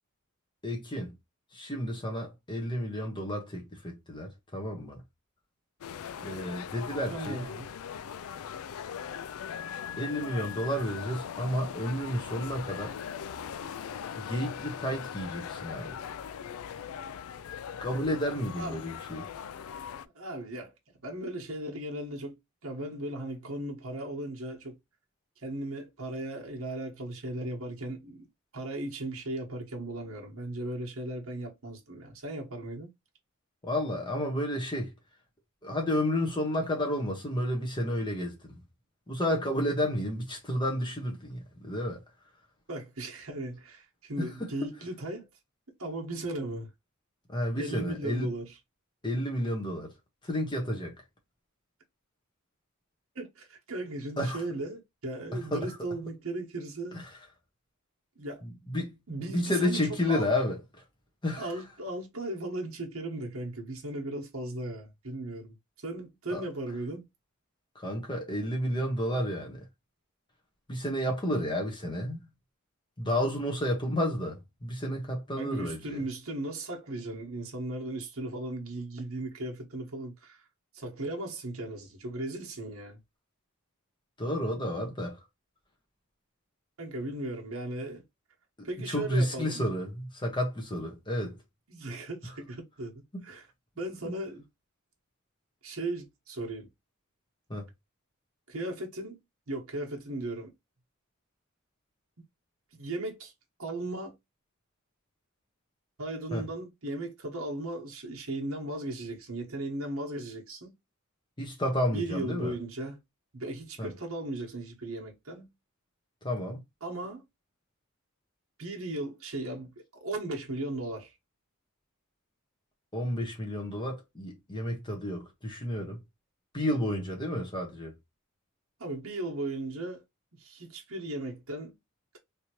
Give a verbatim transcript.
Ekin, şimdi sana elli milyon dolar teklif ettiler, tamam mı? Ee, dediler ki elli milyon dolar vereceğiz ama ömrünün sonuna kadar geyikli tayt giyeceksin abi. Kabul eder miydin böyle bir şeyi? Abi yok. Ya ben böyle şeyleri genelde çok ya ben böyle hani konu para olunca çok kendimi paraya ile alakalı şeyler yaparken para için bir şey yaparken bulamıyorum. Bence böyle şeyler ben yapmazdım ya. Sen yapar mıydın? Vallahi ama böyle şey, hadi ömrünün sonuna kadar olmasın, böyle bir sene öyle gezdin. Bu sefer kabul eder miydin? Bir çıtırdan düşünürdün yani, değil mi? Bak yani şimdi geyikli tayt ama bir sene mi? Ha, bir elli sene milyon el- dolar. elli milyon dolar. Trink yatacak. Kanka şimdi şöyle ya dürüst olmak gerekirse ya Bir, bir, bir bir sene sene çok çekilir abi. altı ay falan çekerim de kanka. Bir sene biraz fazla ya. Bilmiyorum. Sen, sen yapar mıydın? Kanka elli milyon dolar yani. Bir sene yapılır ya, bir sene. Daha uzun olsa yapılmaz da. Bir sene Kanka katlanır üstün, bence. üstünü nasıl saklayacaksın? İnsanlardan üstünü falan giy, giydiğini, kıyafetini falan saklayamazsın ki anasını. Çok rezilsin yani. Doğru, o da var da. Kanka bilmiyorum yani. Peki Çok şöyle riskli yapalım. soru. Sakat bir soru. Evet. Sakat sakat dedi. Ben sana şey sorayım. Heh. Kıyafetin, yok kıyafetin diyorum. Yemek alma Heh. hayrından yemek tadı alma ş- şeyinden vazgeçeceksin. Yeteneğinden vazgeçeceksin. Hiç tat Bir almayacağım değil yıl mi? boyunca ve Heh. hiçbir tad almayacaksın hiçbir yemekten. Tamam. Ama bir yıl şey ya on beş milyon dolar. on beş milyon dolar, y- yemek tadı yok. Düşünüyorum. Bir yıl boyunca değil mi sadece? Abi bir yıl boyunca hiçbir yemekten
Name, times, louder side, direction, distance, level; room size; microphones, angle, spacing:
voice 1, 0.6-1.1 1.5-5.0 6.2-7.4 10.0-12.9 14.2-15.9 17.8-19.3 33.6-34.9 35.6-38.5 39.1-42.0 44.2-44.5 47.3-48.3 49.0-49.9 50.2-50.9 54.2-54.4 55.5-55.7 56.9-57.1 58.7-58.9 59.2-60.6 61.2-61.5 66.3-66.4 67.7-69.6 70.7-72.2 73.0-76.0 84.2-85.2 88.9-91.3 97.5-97.7 106.3-106.4 111.4-112.5 113.8-113.9 116.2-116.6 122.9-126.0 126.5-127.9, equal, 20° left, 1.0 m, -31 dB
sound 1, 5.8-20.1, left 8 dB, 85° left, 0.4 m, -40 dB
voice 2, 7.1-7.7 18.6-18.8 20.1-20.7 21.0-22.4 22.6-24.8 25.4-28.3 28.5-32.9 42.7-45.3 45.8-46.7 47.6-48.6 53.1-57.0 58.2-58.4 59.1-60.3 61.4-67.0 75.4-80.4 80.7-83.0 86.8-88.0 88.6-89.7 91.7-93.5 93.8-94.4 95.6-96.7 98.5-99.2 99.5-100.5 102.8-103.3 103.6-104.1 106.0-110.8 111.9-113.0 113.3-115.5 116.8-117.2 118.6-121.1 128.8-130.0 130.4-131.7, right 2 dB, 80° right, 1.2 m, -37 dB
3.4 x 2.9 x 2.9 m
head